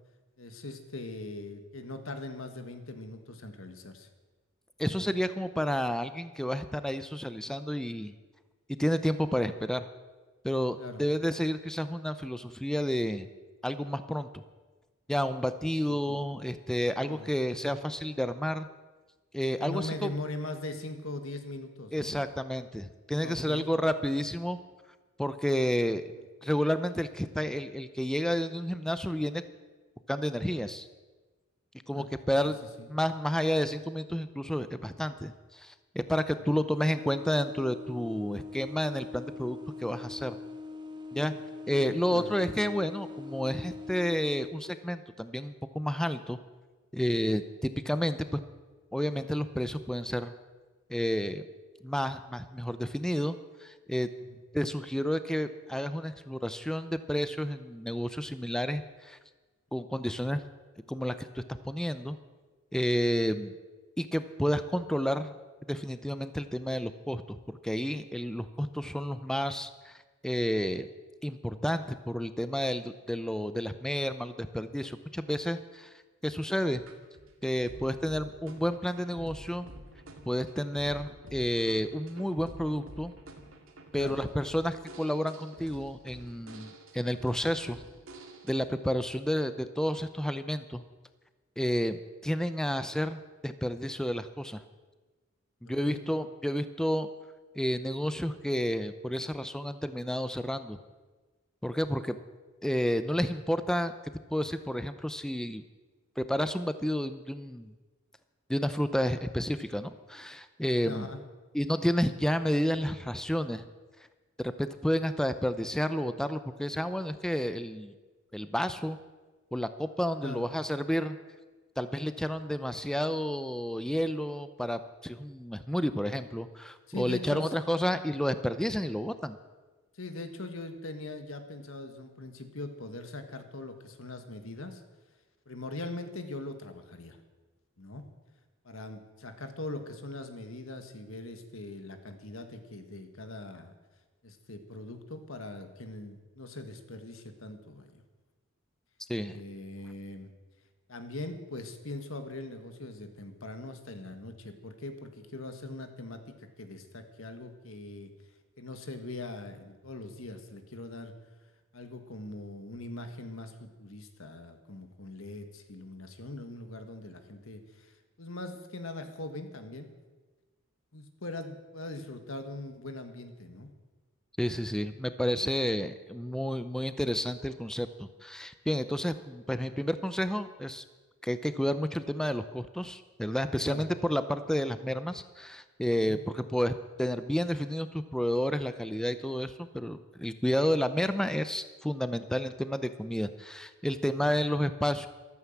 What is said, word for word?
Es este, que no tarden más de veinte minutos en realizarse. Eso sería como para alguien que va a estar ahí socializando y, y tiene tiempo para esperar, pero Claro. debes de seguir quizás una filosofía de algo más pronto. Ya un batido, este, algo que sea fácil de armar, eh, Que algo no así me como... demore más de cinco o diez minutos, ¿no? Exactamente. Tiene que Ok, ser algo rapidísimo porque regularmente el que está, el, el que llega de un gimnasio viene buscando energías. Y como que sí, sí, esperar sí. más, más allá de cinco minutos incluso es bastante. Es para que tú lo tomes en cuenta dentro de tu esquema en el plan de productos que vas a hacer. ¿Ya? Eh, lo otro Claro. es que, bueno, como es este un segmento también un poco más alto, eh, típicamente, pues obviamente los precios pueden ser eh, más, más mejor definidos. Eh, te sugiero de que hagas una exploración de precios en negocios similares con condiciones como las que tú estás poniendo, eh, y que puedas controlar definitivamente el tema de los costos, porque ahí el- los costos son los más eh, importantes por el tema del- de, lo- de las mermas, los desperdicios. Muchas veces, ¿qué sucede? Que puedes tener un buen plan de negocio, puedes tener eh, un muy buen producto, pero las Claro. personas que colaboran contigo en, en el proceso de la preparación de, de todos estos alimentos eh, tienden a hacer desperdicio de las cosas. Yo he visto, yo he visto eh, negocios que por esa razón han terminado cerrando. ¿Por qué? Porque eh, no les importa, ¿qué te puedo decir? Por ejemplo, si preparas un batido de, un- de un- de una fruta es- específica, ¿no? Eh, Ajá. y no tienes ya medidas las raciones, de repente pueden hasta desperdiciarlo, botarlo, porque dicen, ah, bueno, es que el, el vaso o la copa donde lo vas Claro. a servir, tal vez le echaron demasiado hielo para, si es un smoothie, por ejemplo, Sí, o le de hecho, echaron otras cosas y lo desperdician y lo botan. sí, de hecho yo tenía ya pensado desde un principio poder sacar todo lo que son las medidas. Primordialmente yo lo trabajaría, ¿no? Para sacar todo lo que son las medidas y ver este, la cantidad de, que, de cada este, producto para que no se desperdicie tanto, vaya. Sí, Eh, También pues pienso abrir el negocio desde temprano hasta en la noche. ¿Por qué? Porque quiero hacer una temática que destaque, algo que, que no se vea en todos los días. Le quiero dar algo como una imagen más futurista, como con L E Ds, iluminación, en un lugar donde la gente, pues más que nada joven también, pues pueda, pueda disfrutar de un buen ambiente, ¿no? sí, sí, sí. Me parece muy, muy interesante el concepto. Bien, entonces, pues mi primer consejo es que hay que cuidar mucho el tema de los costos, ¿verdad? Especialmente Claro, por la parte de las mermas, eh, porque puedes tener bien definidos tus proveedores, la calidad y todo eso, pero el cuidado de la merma es fundamental en temas de comida. El tema de los espacios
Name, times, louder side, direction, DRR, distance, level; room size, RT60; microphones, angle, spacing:
voice 1, 0.4-4.1 10.8-11.0 15.9-16.4 17.0-17.3 19.6-22.2 23.2-23.7 32.0-32.1 32.5-32.6 32.8-32.9 36.5-36.6 41.1-41.4 41.9-42.4 84.0-84.2 95.6-96.0 110.8-111.2 120.2-120.5 126.9-127.5 130.0-134.8 135.5-137.2 137.8-138.1 138.6-143.7 144.2-148.0 149.3-150.3 150.9-158.1 158.6-161.1 161.7-167.9 168.2-169.9 170.9-173.7 183.6-183.9 185.9-186.2 194.2-194.3, left 2 dB, 80° left, 8 dB, 1.8 m, -41 dB
voice 2, 4.8-8.1 8.8-9.9 10.4-13.3 13.6-14.3 15.1-18.7 19.3-20.1 21.9-24.6 25.2-26.0 26.4-29.4 30.1-30.9 31.9-32.6 32.9-40.4 41.1-41.3 41.7-46.4 46.9-48.4 48.9-50.3 50.9-51.5 51.8-54.1 54.5-59.2 59.7-60.4 60.9-62.2 62.7-63.5 64.0-65.3 65.7-67.4 67.6-70.0 70.2-70.9 71.2-75.9 76.2-76.8 77.4-79.7 80.3-83.1 83.9-87.8 88.5-90.8 91.6-94.6 95.6-97.1 97.6-100.8 101.6-102.2 102.6-103.9 104.3-105.6 106.2-107.7 108.5-111.1 111.5-113.6 114.4-117.9 118.3-119.0 119.5-121.2 121.8-129.4 149.1-149.4 174.4-180.8 181.2-195.1, equal, 5° left, 11 dB, 0.6 m, -31 dB
sound 1, 36.7-44.5, left 3 dB, 20° right, 1.1 m, -43 dB
sound 2, 76.7-88.5, right 1 dB, 70° right, 2.1 m, -49 dB
14.0 x 13.0 x 7.3 m, 1.3 s
head